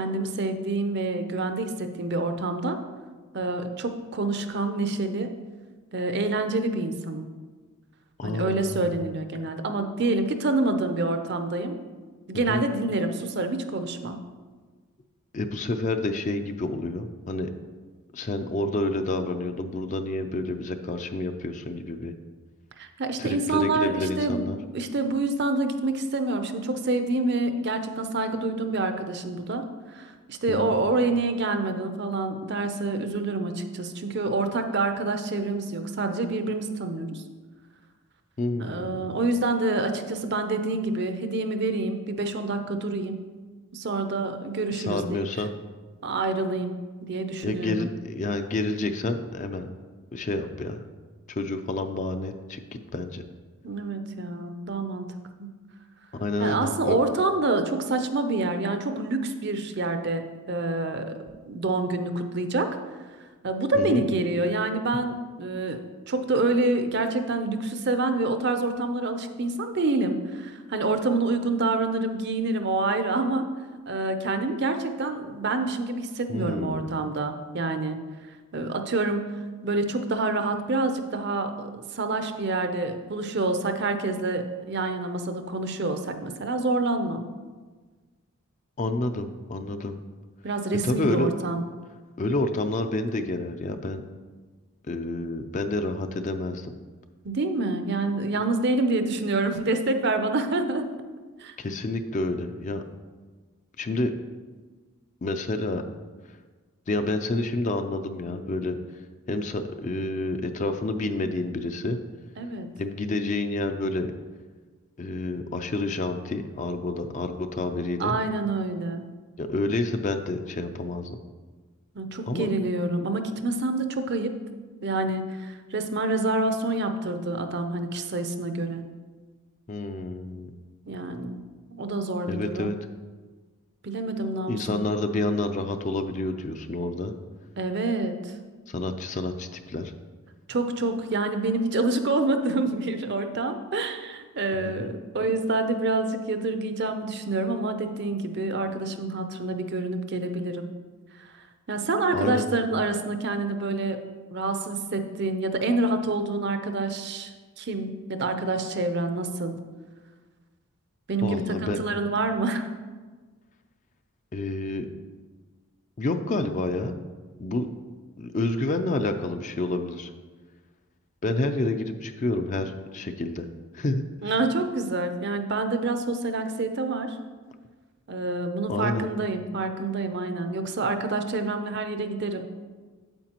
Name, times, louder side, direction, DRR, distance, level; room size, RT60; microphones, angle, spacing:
voice 1, 0.0-2.8 3.3-5.3 5.9-7.3 8.2-11.8 12.3-14.2 22.8-29.6 29.9-37.2 38.6-43.2 43.7-45.0 46.0-46.7 47.0-47.9 53.6-55.1 55.4-55.5 56.4-61.2 61.4-62.7 63.4-65.8 66.1-73.5 73.9-78.0 78.5-79.3 79.6-87.2 89.7-89.8 90.4-91.6 97.2-100.9 101.4-101.6 112.4-112.7 118.0-119.0 121.9-124.3 124.8-128.8 130.9-131.4 131.8-132.8 133.8-134.8 137.6-138.3 140.5-150.7 151.7-154.0 154.3-157.3 157.6-159.6 161.1-162.7 174.2-177.2 178.1-182.4, right 2 dB, 50° right, 8 dB, 0.6 m, -27 dB
voice 2, 8.2-8.8 12.5-12.6 15.3-17.5 18.1-22.1 23.2-24.6 30.5-30.7 38.4-39.1 44.7-45.5 47.4-49.7 50.1-50.8 51.3-53.2 56.1-57.0 63.8-64.0 76.3-76.9 88.8-89.9 90.8-91.3 92.2-94.0 94.9-96.7 101.6-102.8 103.8-104.1 105.2-105.8 106.9-108.8 109.3-112.0 112.8-114.1 115.0-118.2 119.4-121.2 122.3-122.5 129.7-130.6 132.3-132.8 134.5-137.1 138.7-139.9 144.6-144.9 152.1-152.4 161.2-161.8 164.3-164.9 166.0-167.0 167.4-167.7 168.2-170.1 171.2-173.5 173.7-174.0 178.7-179.1, left 2 dB, 35° left, 8 dB, 0.4 m, -29 dB
8.9 x 8.0 x 2.9 m, 1.4 s
head